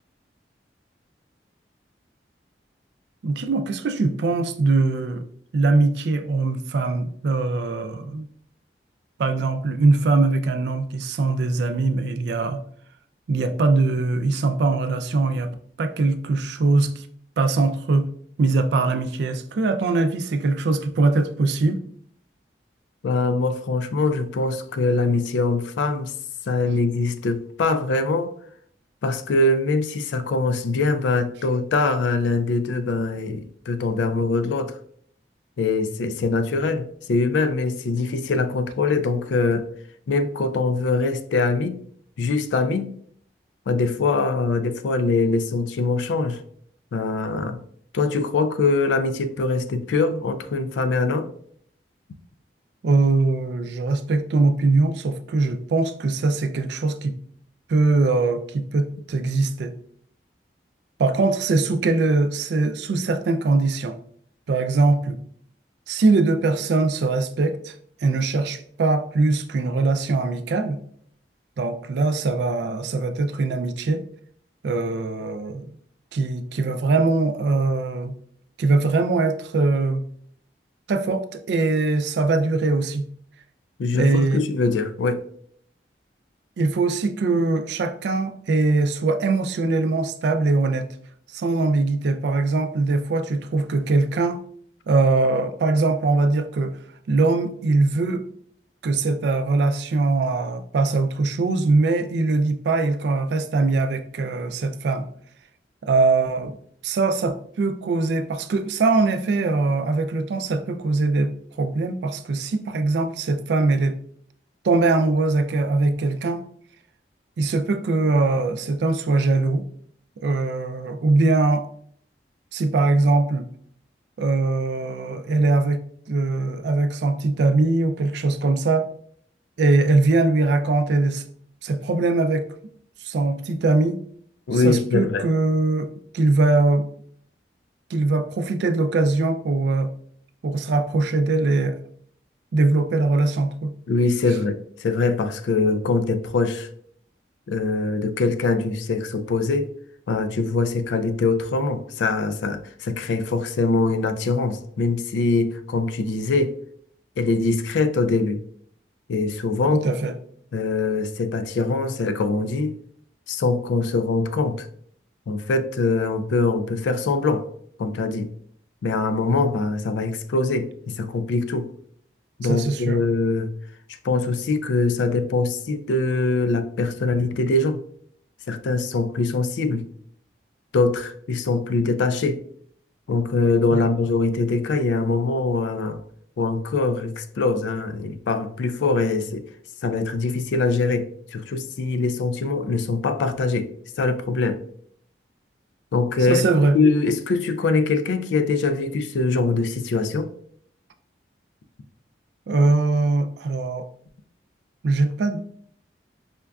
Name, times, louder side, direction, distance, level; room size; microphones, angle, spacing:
voice 1, 3.2-5.2 5.5-8.3 9.2-12.6 13.3-15.5 15.8-17.1 17.4-18.1 18.4-21.8 52.8-57.2 57.7-59.7 61.0-64.0 64.5-65.2 65.9-67.7 68.0-70.8 71.6-74.0 74.6-75.7 76.1-78.1 78.6-80.0 80.9-83.1 83.9-84.4 86.6-90.9 91.3-94.4 94.9-96.8 97.1-98.2 98.8-105.1 105.8-106.6 106.8-111.3 111.6-113.9 114.6-116.4 117.4-119.7 120.2-121.7 122.5-123.5 124.2-125.8 126.1-128.9 129.6-131.2 131.6-132.5 133.0-134.0 134.5-135.9 136.1-136.9 137.9-139.9 140.4-141.8 142.5-143.7 159.7-160.1 172.4-173.0 183.7-183.8 196.3-196.8 202.5-203.8 204.8-205.4, right 3 dB, 75° right, 0.3 m, -21 dB
voice 2, 23.0-26.1 26.5-28.3 29.0-34.7 35.6-39.7 40.1-41.8 42.2-42.9 43.7-46.4 46.9-47.6 47.9-51.3 83.8-85.2 134.5-135.2 143.9-146.7 147.5-149.7 150.1-156.5 157.2-158.4 159.1-159.9 160.5-162.7 163.3-164.7 165.3-167.4 167.8-168.3 168.8-171.7 172.4-173.5 174.0-177.8 178.5-179.8 180.7-182.4 183.1-186.0 186.4-189.4 189.8-191.1 191.3-193.7 194.0-194.6 195.9-196.4 196.7-200.3, left 3 dB, 90° left, 0.3 m, -23 dB
5.1 x 2.3 x 2.2 m
head